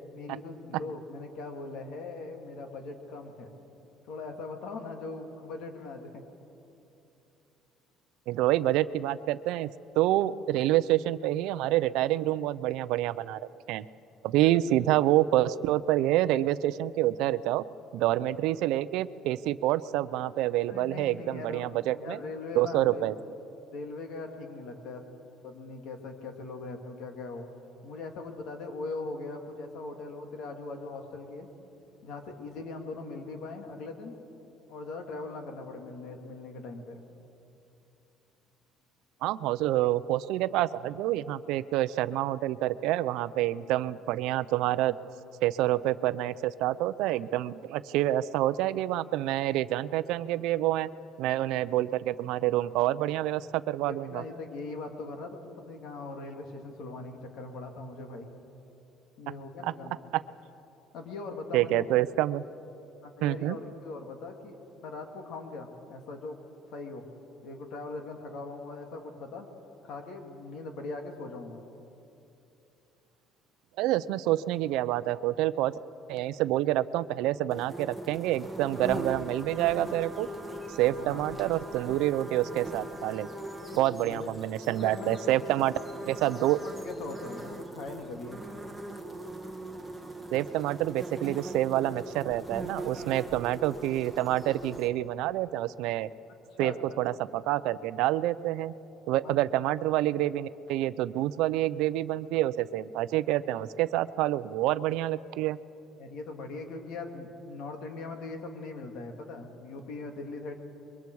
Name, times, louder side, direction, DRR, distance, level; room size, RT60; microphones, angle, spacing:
voice 1, 0.1-3.5 4.0-6.2 20.7-23.1 23.7-25.0 25.4-27.5 27.8-31.5 32.0-34.1 34.7-37.0 43.3-43.6 53.8-58.3 59.2-60.0 60.9-61.9 63.0-66.4 66.7-67.1 67.4-69.5 69.8-71.6 80.9-81.3 84.0-84.3 84.8-85.5 86.4-88.4 92.9-93.1 96.6-97.2 99.1-99.3 106.0-110.6, left 3 dB, 60° left, 4 dB, 2.5 m, -40 dB
voice 2, 8.3-13.4 13.7-13.8 14.2-17.6 17.9-22.2 22.5-23.1 39.2-44.9 45.4-50.9 51.2-54.2 59.6-59.7 60.1-60.2 61.5-62.4 63.2-63.6 73.8-75.7 76.1-80.3 80.7-83.3 83.8-85.7 86.1-86.6 90.3-96.1 96.6-98.7 99.1-105.6, right 14 dB, 75° right, 15 dB, 0.5 m, -27 dB
sound 1, 77.5-94.9, right 1 dB, 5° left, 1.7 m, -40 dB
26.0 x 23.0 x 4.8 m, 2.9 s
cardioid pair, 155°, 0 cm